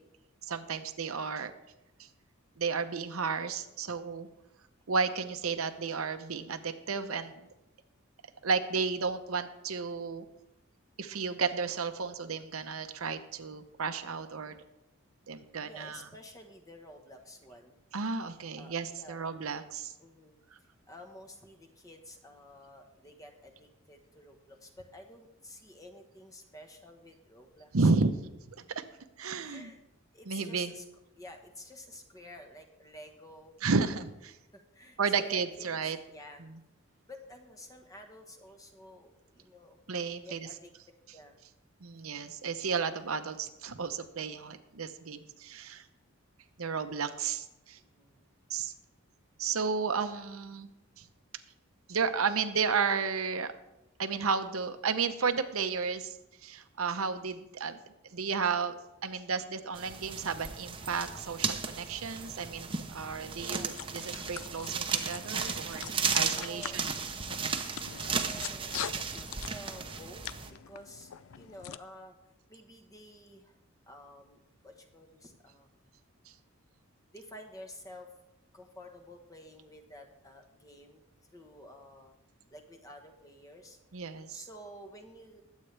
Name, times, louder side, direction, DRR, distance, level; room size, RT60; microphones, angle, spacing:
voice 1, 0.4-1.5 2.6-4.3 4.9-7.5 8.4-10.3 11.0-14.6 15.3-16.0 17.9-19.9 27.7-28.8 29.2-29.7 30.3-30.7 33.6-34.1 35.0-36.0 39.9-40.5 41.8-45.8 46.6-47.8 48.5-48.7 49.4-50.7 51.0-51.1 51.9-53.5 54.0-56.2 56.4-57.8 58.1-58.7 59.0-66.8 83.9-84.4, right 5 dB, 80° right, 8 dB, 0.8 m, -32 dB
voice 2, 15.6-17.8 18.6-19.2 20.0-20.4 20.9-27.7 29.4-29.8 30.1-30.8 31.2-33.6 33.9-34.0 34.5-36.5 37.1-39.8 40.2-40.7 41.1-41.4 47.8-48.2 63.2-63.8 66.4-66.8 68.1-72.2 72.5-73.6 73.9-74.4 74.6-75.7 77.1-78.1 78.5-81.0 81.3-82.1 82.5-83.8 84.3-85.4, left 1 dB, 15° left, 4 dB, 1.2 m, -51 dB
walking in forest, 59.7-70.5, right 5 dB, 25° right, 0.8 m, -35 dB
sound 1, 63.5-71.8, left 9 dB, 75° left, 0.4 m, -44 dB
21.0 x 8.4 x 3.4 m, 0.91 s
head